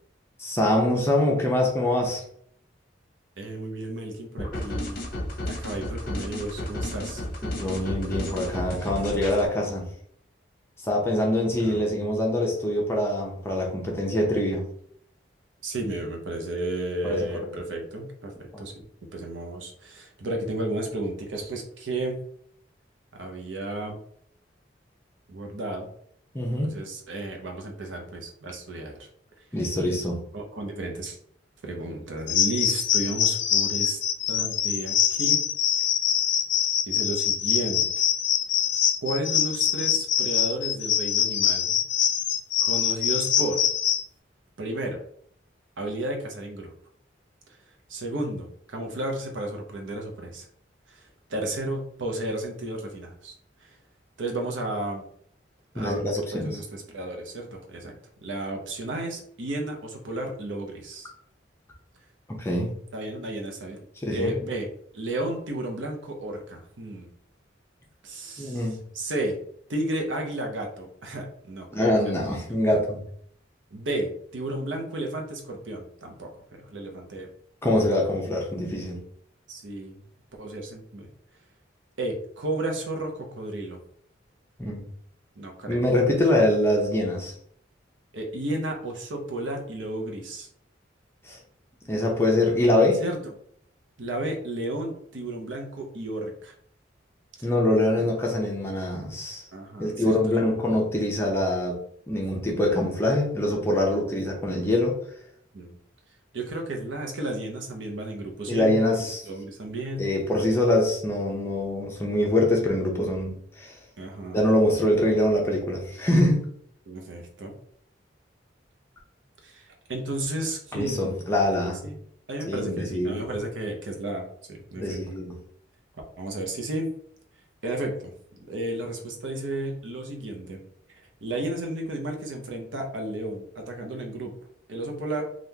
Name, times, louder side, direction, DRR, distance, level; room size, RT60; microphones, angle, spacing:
voice 1, 0.4-2.2 7.4-9.9 10.8-14.6 17.0-17.2 18.5-18.6 26.3-26.7 29.5-30.2 55.7-56.6 62.3-62.7 64.0-64.3 68.4-68.8 71.7-73.0 77.6-79.0 84.6-84.8 85.7-87.3 91.2-91.4 91.9-93.0 97.4-99.4 99.8-101.8 102.1-104.9 108.5-109.2 110.0-113.8 114.3-116.4 120.7-121.9 122.5-123.3 124.8-125.3, left 1 dB, 15° left, -1 dB, 0.6 m, -24 dB
voice 2, 3.4-7.2 11.6-11.8 15.6-18.8 19.1-22.2 23.1-24.0 25.3-25.9 26.6-29.1 30.3-31.2 31.6-34.0 34.3-35.4 36.9-38.0 39.0-41.8 42.6-43.7 44.6-45.0 45.8-46.7 47.9-50.5 50.9-53.4 54.2-55.0 55.7-57.9 58.2-61.1 62.9-63.8 64.1-64.7 64.9-67.1 68.0-68.7 68.9-69.4 69.7-72.2 72.7-72.8 73.7-77.3 79.5-80.0 80.4-81.1 82.0-83.8 85.4-85.8 88.1-90.5 93.0-93.3 94.0-96.5 99.5-100.4 105.5-105.8 106.3-108.8 109.2-110.1 114.0-114.4 116.9-117.5 119.4-121.2 121.8-122.0 122.3-124.2 124.5-125.0 126.2-126.9 127.6-128.1 128.4-130.6 131.2-134.3 134.7-135.2, right 1 dB, 80° right, 2 dB, 0.7 m, -33 dB
sound 1, 4.4-9.5, left 1 dB, 50° left, 0.7 m, -32 dB
sound 2, 32.3-44.0, left 9 dB, 75° left, 0.4 m, -24 dB
3.5 x 2.5 x 2.8 m, 0.64 s
head